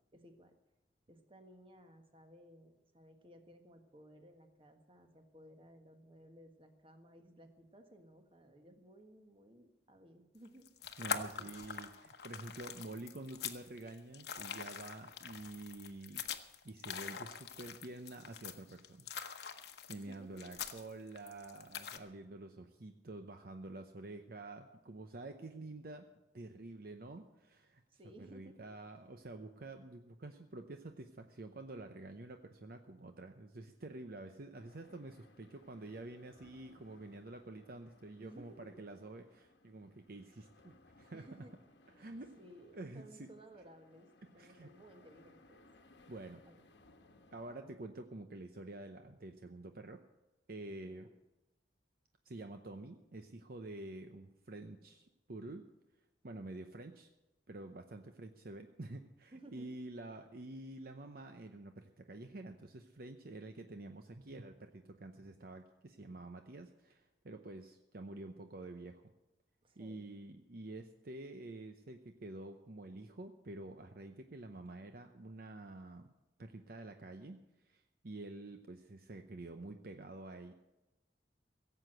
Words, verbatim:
es igual. Esta niña sabe, sabe que ella tiene como el poder en la casa, se apodera de los muebles, la cama, y si la quita se enoja. Ella es muy, muy hábil. No, sí. Por ejemplo, Molly, cuando tú la regañas, ella va y, y se vuelve súper tierna hacia otra persona. Meneando la cola, abriendo los ojitos, bajando las orejas. Como sabe que es linda, terrible, ¿no? Sí. La perrita, o sea, busca, busca su propia satisfacción cuando la regaña una persona con otra. Entonces es terrible. A veces, a veces hasta me sospecho cuando ella viene así, como meneando la colita donde estoy yo, como para que la sobe. Y como que, ¿qué hiciste? Sí, son, sí. Son adorables. Son muy inteligentes. Bueno, ahora te cuento como que la historia de la, del segundo perro. Eh, se llama Tommy. Es hijo de un French Poodle. Bueno, medio French, pero bastante French se ve. y, la, y la mamá era una perrita callejera. Entonces French era el que teníamos aquí, era el perrito que antes estaba aquí, que se llamaba Matías, pero pues ya murió un poco de viejo. Sí. Y, y este es el que quedó como el hijo, pero a raíz de que la mamá era una perrita de la calle y él pues se crió muy pegado a ella.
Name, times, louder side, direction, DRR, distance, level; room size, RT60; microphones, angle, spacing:
voice 1, 0.1-0.5 1.1-10.7 11.3-11.5 19.9-20.5 25.3-25.5 27.9-28.7 38.2-38.7 41.1-41.5 41.8-42.1 42.4-44.1 44.3-45.6 46.5-46.6 50.7-51.1 59.3-60.0 69.6-70.1, right 1 dB, 30° right, 6 dB, 1.5 m, -58 dB
sound 1, 10.4-22.0, left 7 dB, 65° left, 1.0 m, -44 dB
voice 2, 11.0-16.2 16.6-19.1 19.9-26.1 26.3-27.8 28.2-41.4 42.0-42.3 42.7-43.3 44.4-44.7 46.1-46.4 47.3-50.0 50.5-51.1 52.2-55.6 56.2-57.1 57.5-69.0 69.8-76.1 76.4-77.4 77.6-80.5, right 2 dB, 55° right, 6 dB, 0.8 m, -48 dB
sound 2, 34.5-47.5, left 2 dB, 80° left, 1.2 m, -65 dB
16.5 x 7.9 x 7.9 m, 1.0 s
head